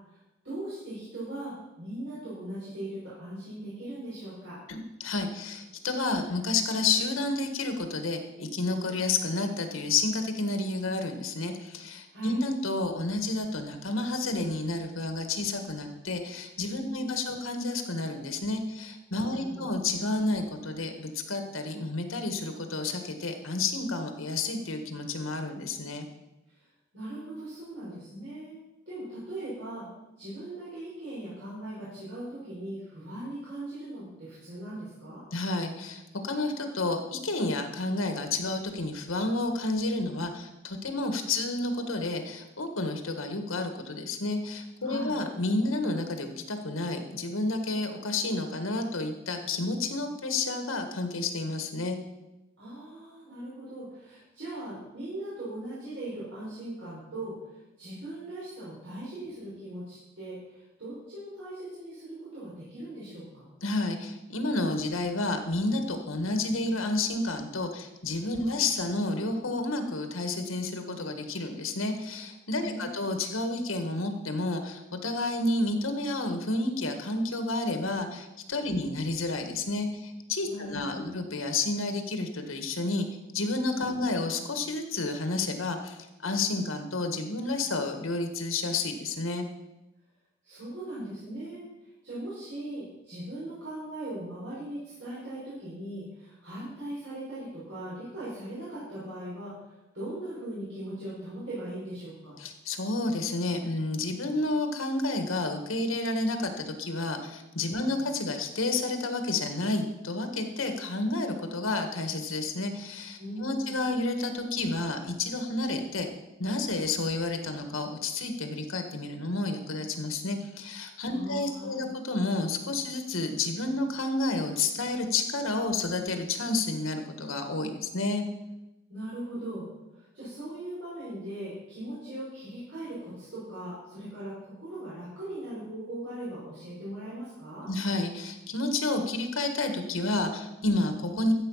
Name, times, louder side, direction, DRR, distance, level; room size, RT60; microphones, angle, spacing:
voice 1, 0.4-4.6 12.1-12.3 16.8-17.4 19.2-19.8 26.5-26.6 26.9-28.6 28.9-29.9 30.2-35.2 44.8-45.2 52.6-63.4 68.4-68.6 72.6-73.2 78.7-78.9 80.5-81.1 90.4-91.6 92.0-102.3 107.7-108.0 113.2-113.7 121.1-121.9 128.9-129.6 129.9-137.7, right 1 dB, 65° right, -10 dB, 5.7 m, -39 dB
voice 2, 4.7-26.1 35.3-52.0 63.6-83.1 83.3-89.5 102.4-116.1 116.4-128.3 137.7-141.3, left 2 dB, 85° left, 6 dB, 1.7 m, -30 dB
14.5 x 8.1 x 5.7 m, 0.98 s
head